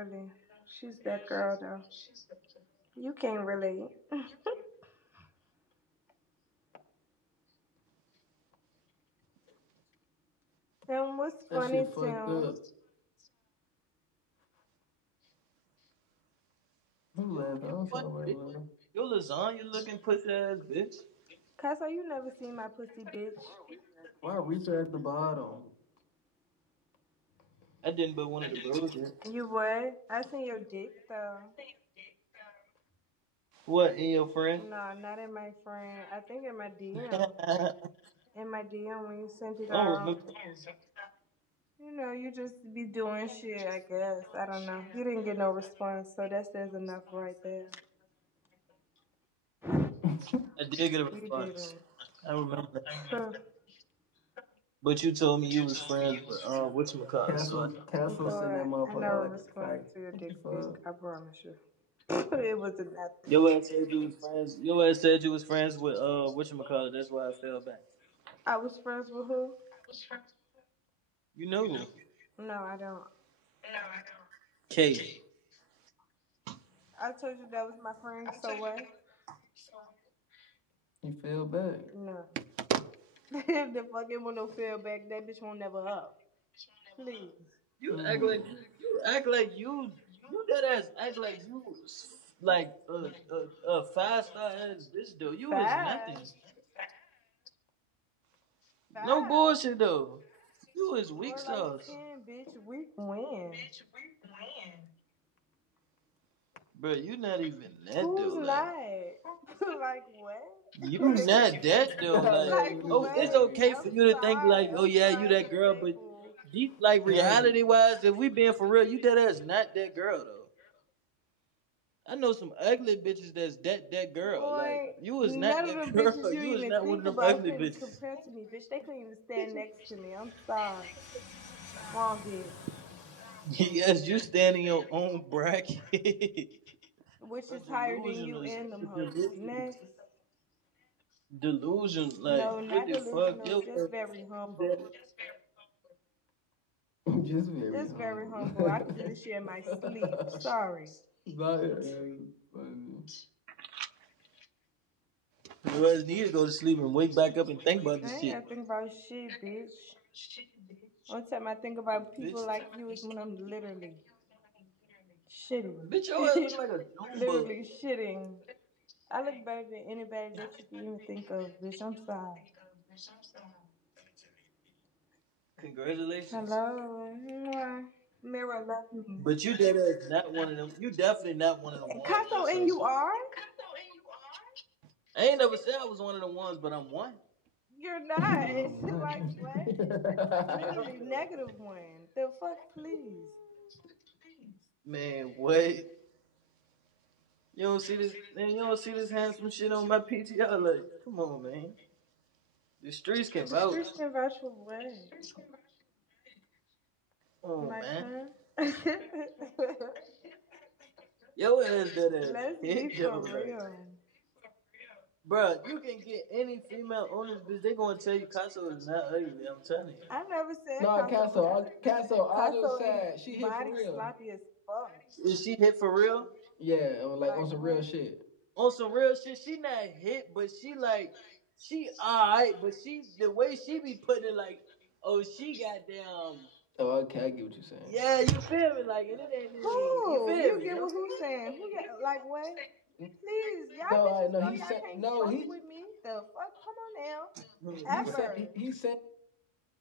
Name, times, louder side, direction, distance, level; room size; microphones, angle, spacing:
voice 1, 0.0-0.3 0.7-1.9 3.0-4.6 5.1-5.3 10.9-12.5 21.6-24.1 29.2-31.5 34.6-37.3 38.3-40.1 41.8-47.8 49.6-49.9 51.1-51.8 52.9-53.4 58.1-61.5 62.1-63.3 68.5-69.5 72.4-73.0 76.9-78.9 81.9-82.3 83.3-86.1 87.0-87.3 95.5-96.2 98.9-99.6 101.2-103.7 108.0-109.2 109.5-111.4 112.5-113.4 113.7-113.8 114.1-115.3 115.7-116.3 124.4-130.9 131.9-132.5 137.2-139.8 142.3-144.8 147.7-150.1 150.4-150.9 158.0-159.9 161.1-164.0 165.3-166.5 167.1-168.4 169.1-172.4 176.3-177.9 178.2-179.3 181.8-183.3 187.8-189.7 190.5-193.2 203.4-205.1 207.6-208.3 208.6-210.1 212.2-214.0 220.1-221.3 222.4-223.0 223.3-224.4 224.7-224.9 227.3-227.8 239.6-242.6 243.2-244.0 244.4-247.3 247.8-248.4, left 1 dB, 5° right, 0.4 m, -37 dB
voice 2, 1.9-2.2 4.2-4.4 11.5-12.6 17.1-18.7 19.7-20.0 23.0-23.2 23.4-23.8 24.2-25.7 28.4-29.0 30.5-30.6 31.6-32.6 34.3-34.4 35.9-36.2 37.5-37.6 39.6-39.7 40.2-41.1 43.2-43.4 44.5-45.7 46.2-46.3 50.0-50.3 50.7-51.0 51.3-51.4 52.0-52.1 52.8-53.2 53.7-53.8 55.5-56.7 57.3-59.9 60.1-60.8 62.1-62.5 63.9-64.1 65.3-65.6 66.6-67.1 69.9-70.2 71.6-71.9 73.6-74.2 74.9-75.2 78.2-78.9 79.6-79.9 80.3-80.5 81.0-81.9 86.6-87.3 87.9-88.7 90.2-90.3 91.0-91.4 93.0-93.2 94.2-94.9 96.2-96.9 99.3-99.4 100.8-100.9 101.9-102.0 103.5-104.9 107.4-107.5 109.2-109.4 110.9-111.3 111.5-113.9 115.1-115.5 116.7-116.8 117.1-117.6 117.8-118.1 118.8-118.9 119.4-119.5 120.6-120.7 126.1-126.2 126.5-126.6 128.1-128.2 129.8-134.9 135.8-135.9 138.5-138.7 139.8-139.9 142.3-142.4 144.1-144.2 144.9-145.4 147.1-149.1 149.4-150.5 150.9-151.0 151.3-153.3 157.1-157.9 159.3-159.6 160.1-160.7 161.1-161.2 162.5-163.1 163.5-163.6 164.9-165.0 166.5-166.6 167.0-167.8 169.2-169.4 170.4-171.5 171.9-172.0 172.9-173.6 174.2-174.3 175.9-176.6 177.5-177.7 179.5-180.5 182.3-183.9 184.2-184.5 185.4-185.7 188.2-190.9 192.5-193.8 194.2-194.5 195.2-195.6 197.8-198.4 198.6-200.1 200.6-200.9 203.3-204.0 205.1-205.4 206.3-206.4 207.7-207.8 209.0-209.1 209.4-209.5 210.0-210.6 211.0-211.1 211.6-212.6 212.9-213.4 214.7-215.0 215.6-215.8 217.0-217.4 218.1-218.9 219.2-219.3 220.0-220.1 220.8-224.1 224.9-225.2 226.0-228.2 230.8-231.3 231.9-232.8 233.0-233.2 233.9-234.0 235.4-235.6 236.2-238.3 240.6-241.2 241.8-242.2 242.6-242.7 243.0-243.1 243.4-245.5 246.5-246.7 247.4-248.9, left 6 dB, 85° left, 1.4 m, -37 dB
voice 3, 17.9-18.3 18.9-21.0 27.8-29.1 33.7-34.7 36.9-37.7 39.7-40.1 50.8-51.7 52.2-52.8 54.8-57.7 63.3-67.8 68.3-68.4 71.4-71.9 74.7-75.0 76.5-76.6 79.3-79.4 82.4-82.8 87.8-89.9 90.3-92.1 92.4-96.0 99.0-100.2 100.7-101.8 106.7-108.6 110.8-112.5 112.9-116.0 116.4-120.5 122.1-127.7 129.4-129.6 133.4-136.5 137.5-138.6 138.9-139.3 141.3-143.9 144.6-144.9 153.6-153.9 155.6-158.3 162.2-162.3 165.9-167.5 175.6-176.3 179.2-182.7 185.1-187.2 191.1-191.2 194.9-195.8 197.6-201.7 202.8-203.8 207.4-208.0 211.4-212.4 212.6-213.5 215.3-220.0 225.2-226.3 228.6-231.1 231.6-234.6 235.0-236.5 237.8-240.0 240.3-240.9 247.6-247.9, right 8 dB, 80° right, 1.0 m, -29 dB
25.5 x 9.4 x 2.3 m
omnidirectional pair, 1.3 m